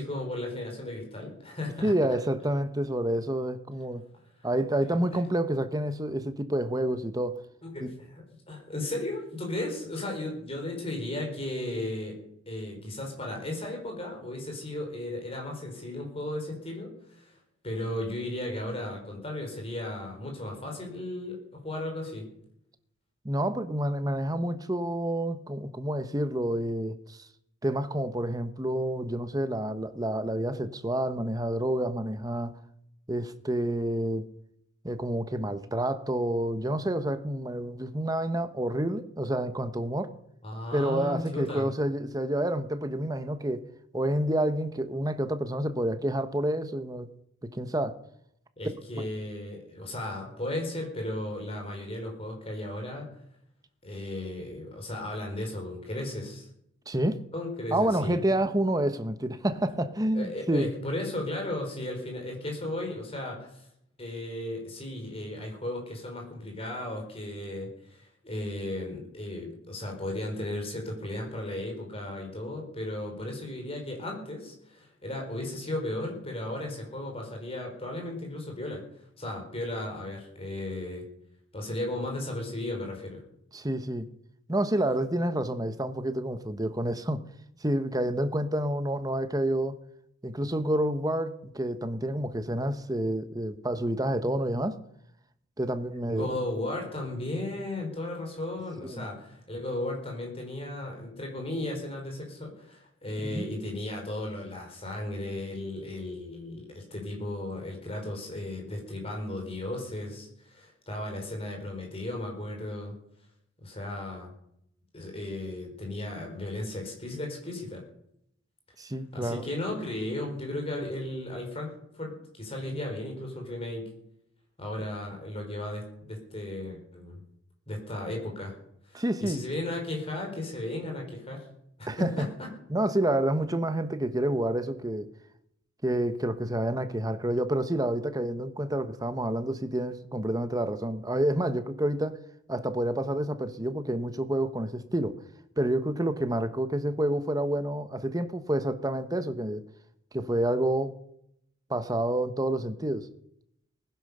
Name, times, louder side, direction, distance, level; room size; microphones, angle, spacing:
voice 1, 0.0-1.9 7.6-12.2 12.5-17.3 17.6-22.3 40.4-41.7 48.6-53.1 53.8-56.5 57.3-58.3 60.1-63.7 64.0-78.8 79.2-81.0 81.5-83.2 96.1-112.9 113.6-114.3 114.9-117.8 119.1-123.9 124.6-127.2 127.7-128.5 128.9-131.5 131.8-132.5, left 1 dB, 25° left, 4.7 m, -35 dB
voice 2, 1.8-4.0 4.4-7.4 7.8-7.9 23.2-27.3 27.6-32.6 33.1-34.3 34.8-40.1 40.7-43.7 43.9-47.1 47.4-48.0 49.0-49.1 56.9-57.2 57.7-60.7 83.5-84.1 84.5-87.2 87.6-89.8 90.2-94.8 95.6-96.3 98.8-99.1 103.2-103.5 118.8-119.5 128.9-129.4 131.9-132.3 132.7-135.1 135.8-142.2 142.5-145.2 145.6-149.6 150.1-150.9 151.7-153.1, right 1 dB, 15° right, 1.0 m, -29 dB
19.5 x 10.5 x 6.8 m
head